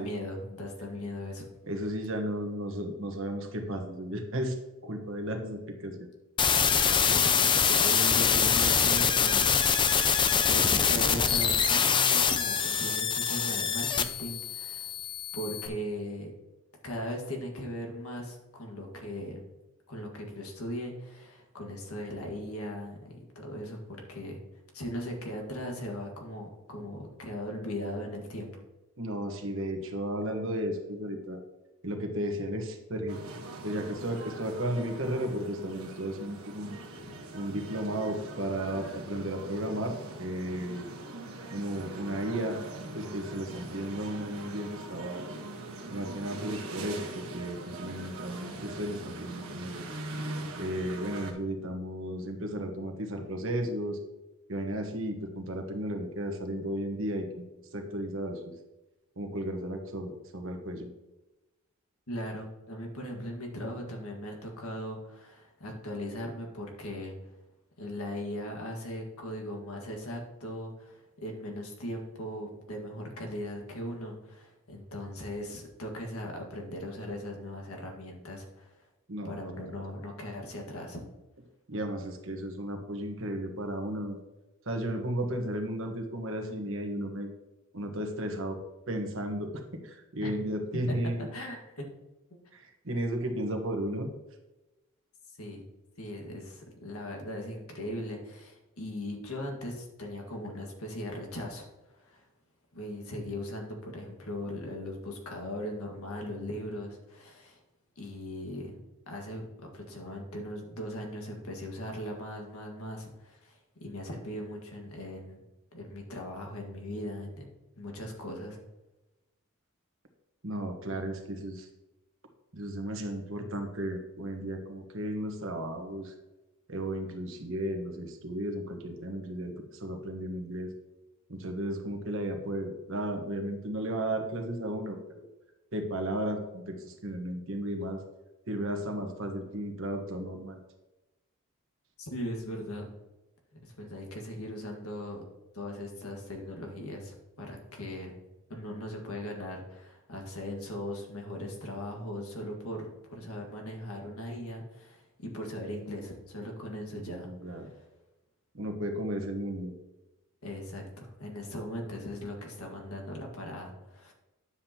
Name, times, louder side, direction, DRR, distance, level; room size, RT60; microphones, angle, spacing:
voice 1, 0.0-1.5 6.9-14.9 15.3-16.3 16.8-19.4 19.9-23.8 24.1-24.4 24.7-28.5 62.1-67.2 67.8-78.8 79.2-81.0 90.2-90.3 90.9-91.9 95.4-95.6 96.0-101.7 102.0-102.2 102.7-107.6 108.0-108.8 109.1-115.4 115.7-117.5 117.8-118.6 142.0-142.9 143.6-145.2 145.5-148.1 148.5-157.9 160.4-164.1, left 1 dB, 85° left, 1 dB, 1.8 m, -39 dB
voice 2, 1.7-4.6 4.8-6.1 29.0-31.4 31.8-33.2 33.6-36.8 37.3-40.9 41.5-42.6 42.9-45.3 45.9-49.9 50.6-54.0 54.5-58.5 59.2-60.9 79.1-79.7 81.7-84.2 84.6-87.3 87.7-88.6 88.9-89.5 89.8-91.3 92.5-94.1 120.4-121.7 122.5-126.1 126.7-130.7 131.3-135.3 135.7-138.0 138.5-140.6 156.9-157.7 158.5-159.7, right 1 dB, 60° right, 4 dB, 1.3 m, -34 dB
sound 1, 6.4-15.7, left 6 dB, 20° left, 0.4 m, -25 dB
sound 2, 33.1-51.3, right 2 dB, 80° right, 1.3 m, -42 dB
9.8 x 7.5 x 2.9 m, 1.0 s
head